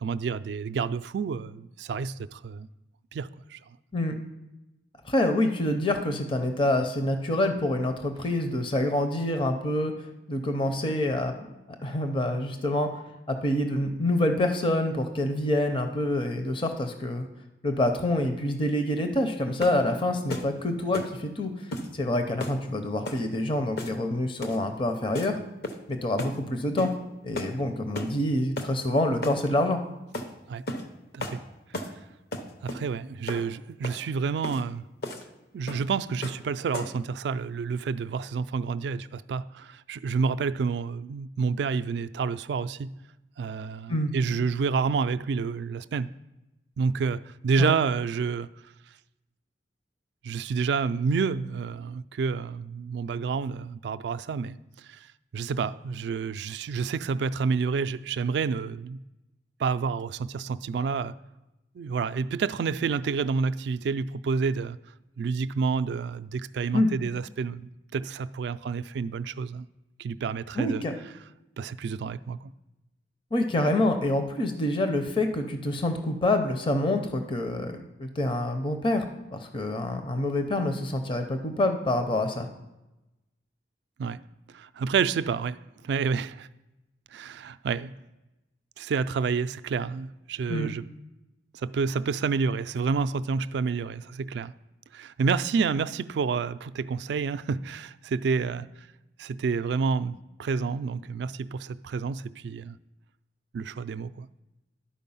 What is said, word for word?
comment dire? Des garde-fous, heu, ça risque d'être, heu, pire quoi, genre. Mmh. Après, oui, tu dois te dire que c'est un état assez naturel pour une entreprise de s'agrandir un peu, de commencer à bah, justement, à payer de n nouvelles personnes pour qu'elles viennent un peu et de sorte à ce que le patron, il puisse déléguer les tâches. Comme ça, à la fin, ce n'est pas que toi qui fais tout. C'est vrai qu'à la fin, tu vas devoir payer des gens, donc les revenus seront un peu inférieurs, mais tu auras beaucoup plus de temps et bon, comme on dit très souvent: «Le temps, c'est de l'argent». Ouais, tout à fait. Après, ouais, je je je suis vraiment, heu, je je pense que je suis pas le seul à ressentir ça, le le le fait de voir ses enfants grandir et tu passes pas je je me rappelle que mon mon père, il venait tard le soir aussi, heu Mmh. et je jouais rarement avec lui le la semaine. Donc heu, Ouais. déjà, heu, je je suis déjà mieux, heu, que, heu, mon background, heu, par rapport à ça, mais je sais pas, je je suis je sais que ça peut être amélioré. J'ai j'aimerais ne pas avoir à ressentir ce sentiment-là, heu, voilà et peut-être en effet l'intégrer dans mon activité, lui proposer de ludiquement de d'expérimenter des Mmh. aspects de peut-être ça pourrait être en effet une bonne chose, hein, qui lui permettrait Oui, de ca passer plus de temps avec moi, quoi. Oui, carrément et en plus, déjà, le fait que tu te sentes coupable, ça montre que que tu es un bon père parce qu'un un mauvais père ne se sentirait pas coupable par rapport à ça. Ouais. Après, je sais pas, ouais. Ouais, ouais. Ouais. C'est à travailler, c'est clair. Je je Mmh. ça peut ça peut s'améliorer. C'est vraiment un sentiment que je peux améliorer, ça, c'est clair. Et merci, hein, merci pour, heu, pour tes conseils, hein. C'était, heu, c'était vraiment présent, donc merci pour cette présence et puis, heu, le choix des mots, quoi.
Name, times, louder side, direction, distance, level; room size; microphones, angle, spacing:
voice 1, 0.0-2.7 3.1-3.6 30.5-30.6 31.1-31.4 32.6-34.9 35.5-42.9 43.4-46.1 46.8-48.5 50.2-54.6 54.9-55.0 55.3-59.0 59.6-61.1 61.8-64.8 65.2-69.7 70.0-70.8 71.6-72.5 84.0-84.2 84.5-85.6 85.8-86.5 87.1-87.9 88.8-90.9 91.6-94.5 94.9-98.7 99.2-102.8 103.5-104.3, right 5 dB, 65° right, 0.3 m, -29 dB
voice 2, 5.0-9.9 10.3-11.3 11.8-13.0 13.3-17.3 17.6-21.5 21.9-25.4 25.9-26.9 27.2-29.8 43.9-44.1 47.6-47.8 66.7-66.9 70.5-70.9 73.3-79.0 79.3-82.5 90.5-90.7, left 1 dB, 30° left, 0.6 m, -26 dB
sound 1, 19.6-19.9 20.3-20.5 20.9-21.2 21.7-21.9 22.4-22.6 23.1-23.2 23.8-24.1 24.4-24.6 25.1-25.3 25.6-25.9 26.2-26.4 26.8-27.0 27.4-27.6 28.0-28.2 28.6-28.7 29.2-29.4 30.1-30.3 30.7-30.9 31.2-31.4 31.7-32.0 32.3-32.9 33.3-33.5 33.8-34.0 34.4-34.6 35.0-35.3 35.7-35.9 36.2-36.4 36.7-37.0, left 1 dB, 55° left, 0.8 m, -34 dB
11.5 x 4.5 x 5.5 m
head